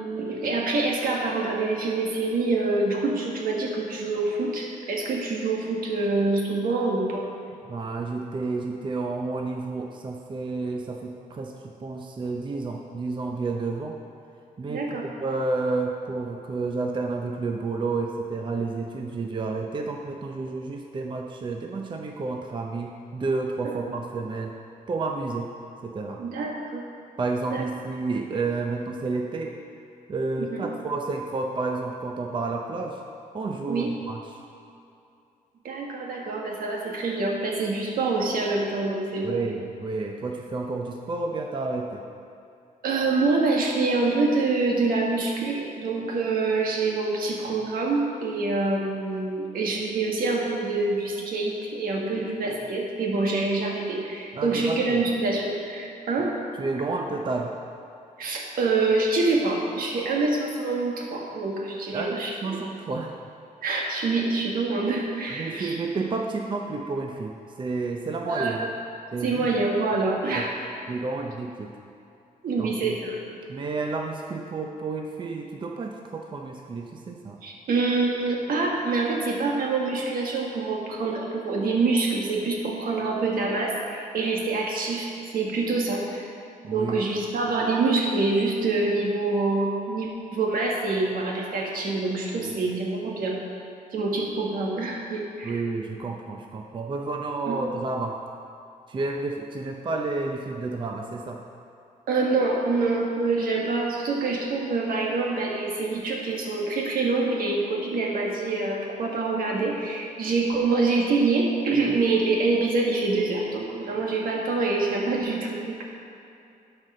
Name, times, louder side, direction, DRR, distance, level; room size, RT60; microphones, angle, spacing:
voice 1, 0.0-7.3 14.7-15.0 23.6-23.8 26.2-26.8 27.5-27.6 30.4-30.7 33.7-33.9 35.6-39.4 42.8-56.3 58.2-62.5 63.6-65.8 68.2-68.7 69.2-70.5 72.4-73.2 77.4-86.3 86.7-93.4 93.9-95.6 97.5-97.6 102.1-115.9, right 3 dB, 80° right, -1 dB, 1.6 m, -26 dB
voice 2, 7.5-11.5 11.8-14.0 14.6-24.6 24.9-25.5 25.8-26.2 27.2-29.6 30.1-33.0 33.3-34.4 39.2-42.0 54.3-55.0 56.6-57.5 61.9-63.2 65.3-68.6 69.1-69.5 70.3-70.5 70.9-71.7 72.6-73.0 73.5-77.4 86.6-87.0 92.4-92.6 95.4-98.2 98.9-101.4, right 3 dB, 35° right, 2 dB, 0.6 m, -30 dB
11.5 x 5.0 x 5.4 m, 2.6 s
cardioid pair, 115°, 15 cm